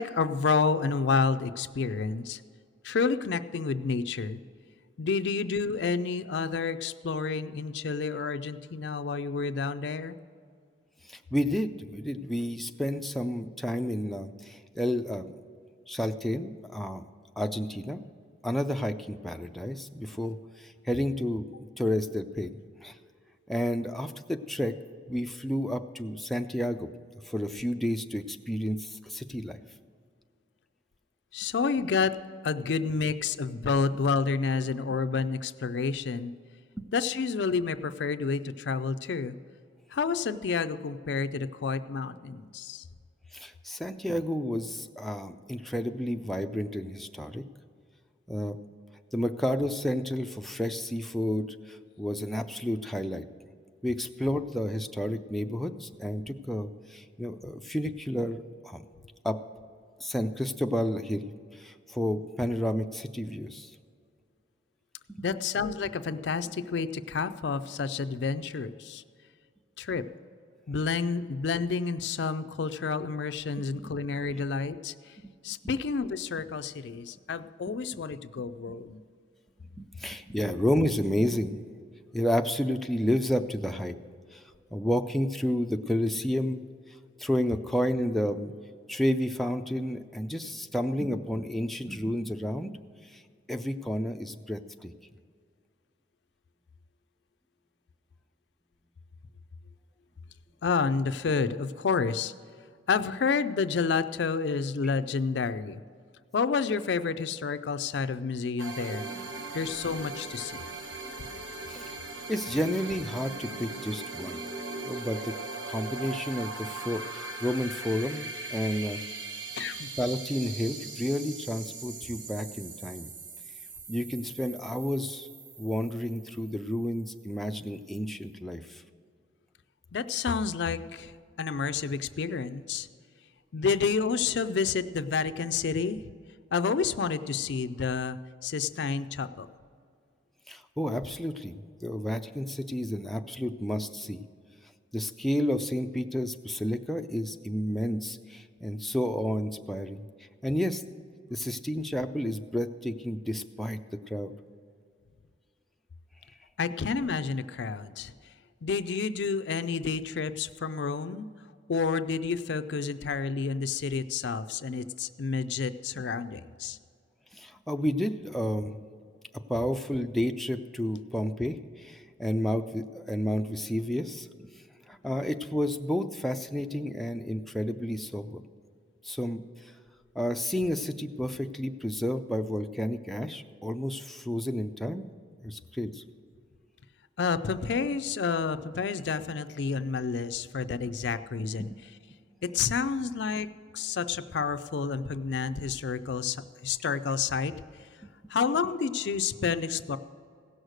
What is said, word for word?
Like a raw and wild experience, truly connecting with nature. Did you do any other exploring in Chile or Argentina while you were down there? We did, we did. We spent some time in uh, El uh, Salten, uh, Argentina, another hiking paradise, before heading to Torres del Paine. And after the trek, we flew up to Santiago for a few days to experience city life. So you got a good mix of both wilderness and urban exploration. That's usually my preferred way to travel too. How is Santiago compared to the quiet mountains? Santiago was uh, incredibly vibrant and historic. Uh, the Mercado Central for fresh seafood was an absolute highlight. We explored the historic neighborhoods and took a, you know, a funicular um, up San Cristobal Hill for panoramic city views. That sounds like a fantastic way to cap off such adventurous trip. Blend, blending in some cultural immersions and culinary delights. Speaking of historical cities, I've always wanted to go Rome. Yeah, Rome is amazing. It absolutely lives up to the hype. Uh, Walking through the Colosseum, throwing a coin in the Trevi Fountain, and just stumbling upon ancient ruins around, every corner is breathtaking. Ah, and the food, of course. I've heard the gelato is legendary. What was your favorite historical site of museum there? There's so much to see. It's generally hard to pick just one, but the combination of the Fo- Roman Forum and uh, Palatine Hill really transports you back in time. You can spend hours wandering through the ruins, imagining ancient life. That sounds like an immersive experience. Did you also visit the Vatican City? I've always wanted to see the Sistine Chapel. Oh, absolutely. The Vatican City is an absolute must see. The scale of Saint Peter's Basilica is immense and so awe inspiring. And yes, the Sistine Chapel is breathtaking despite the crowd. I can imagine the crowds. Did you do any day trips from Rome, or did you focus entirely on the city itself and its immediate surroundings? Uh, we did um, a powerful day trip to Pompeii and Mount, Vi- and Mount Vesuvius. Uh, it was both fascinating and incredibly sober. So, uh, seeing a city perfectly preserved by volcanic ash, almost frozen in time, is great. Uh, Pompeii's, uh, Pompeii is definitely on my list for that exact reason. It sounds like such a powerful and poignant historical s- historical site. How long did you spend exploring?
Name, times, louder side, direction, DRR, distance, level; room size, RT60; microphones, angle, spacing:
voice 1, 0.0-2.4 2.8-4.4 5.0-10.2 31.3-32.2 32.4-36.3 36.9-39.4 39.9-42.9 65.2-69.0 69.8-70.1 70.7-75.2 75.4-79.0 100.6-102.3 102.9-105.8 106.3-109.1 109.5-110.6 119.6-119.9 129.9-131.1 131.4-132.9 133.5-136.0 136.5-139.5 156.6-158.1 158.6-161.3 161.7-166.8 187.2-191.7 192.4-193.5 193.7-197.5 198.3-200.0, left 5 dB, 70° left, 12 dB, 0.4 m, -29 dB
voice 2, 11.1-15.3 15.9-17.0 17.4-18.0 18.4-21.4 21.8-22.9 23.5-24.8 25.1-26.9 27.2-29.6 36.8-36.9 43.3-47.4 48.3-48.6 49.1-53.3 53.8-58.8 59.2-59.4 60.0-63.7 65.2-65.3 73.6-73.9 74.3-74.4 75.2-75.3 79.6-81.6 82.1-84.0 84.3-84.4 84.7-86.7 87.2-88.5 88.9-93.2 93.5-94.9 111.7-111.9 112.3-114.4 114.8-115.3 115.7-119.0 120.0-123.1 123.9-125.3 125.6-128.8 140.5-144.2 144.9-150.0 150.4-150.8 151.3-154.3 167.3-168.8 169.5-174.3 174.9-178.4 179.0-179.4 180.2-185.1 185.4-186.0 191.6-191.8 192.1-192.2 198.0-198.1, equal, ahead, 4 dB, 0.4 m, -31 dB
sound 1, 108.6-127.1, right 3 dB, 80° right, 1.1 m, -40 dB
16.5 x 6.4 x 6.4 m, 2.2 s
head